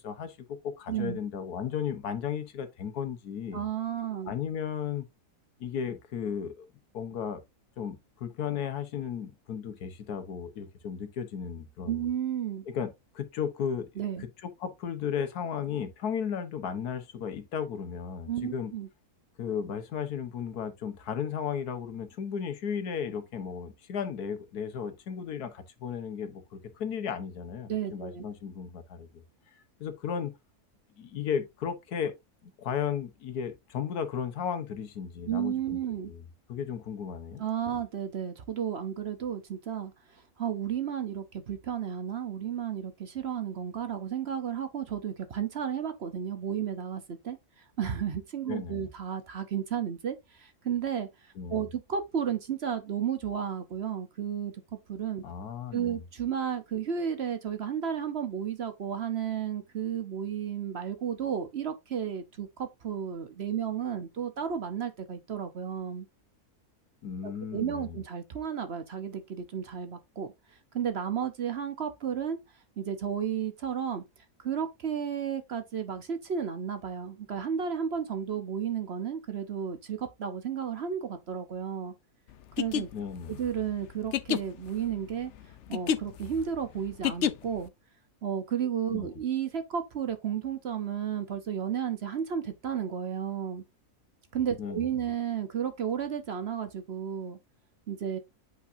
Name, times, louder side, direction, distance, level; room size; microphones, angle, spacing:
voice 1, 0.0-3.6 4.2-5.1 5.6-6.7 6.9-7.4 7.8-12.1 12.7-13.9 14.2-14.3 14.6-18.7 19.4-29.2 29.5-30.3 31.0-32.1 32.4-36.2 36.5-37.4 37.7-37.8 48.5-48.9 51.4-51.7 55.2-56.0 67.0-68.0 82.9-83.4 88.9-89.1 94.6-94.9, left 7 dB, 85° left, 1.5 m, -35 dB
voice 2, 0.9-1.2 3.5-4.3 11.9-12.6 14.0-14.2 18.3-18.9 27.7-28.2 35.3-36.1 37.4-54.5 54.9-55.2 55.7-66.1 67.2-70.3 70.7-72.4 72.8-74.0 74.4-81.9 82.6-82.9 83.3-85.3 85.7-87.7 88.2-93.6 94.3-97.4 97.9-98.2, right 8 dB, 50° right, 0.9 m, -33 dB
sound 1, 82.4-87.7, left 9 dB, 65° left, 0.7 m, -31 dB
8.5 x 4.8 x 2.6 m
omnidirectional pair, 1.6 m